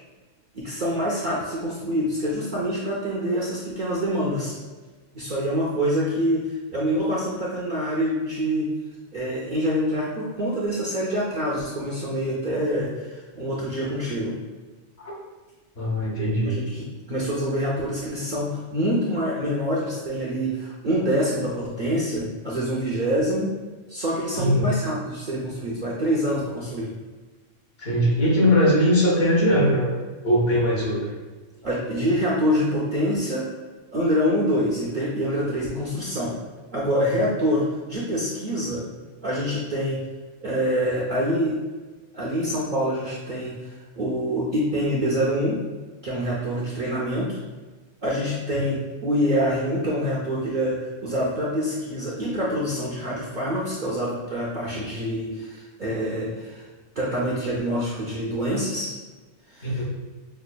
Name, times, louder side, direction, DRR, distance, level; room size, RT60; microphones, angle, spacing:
voice 1, 0.5-4.6 5.1-8.7 9.1-14.4 16.5-23.5 23.9-26.9 31.6-33.5 33.9-36.4 36.7-38.8 39.2-40.0 40.4-41.6 42.1-45.6 46.0-47.4 48.0-56.7 57.0-58.9 59.5-59.8, equal, 50° right, -6 dB, 0.6 m, -26 dB
voice 2, 15.8-16.6 24.3-24.7 27.8-29.9 30.2-31.1 59.6-59.8, equal, 55° left, -5 dB, 1.2 m, -20 dB
5.4 x 2.4 x 2.2 m, 1.3 s
omnidirectional pair, 1.3 m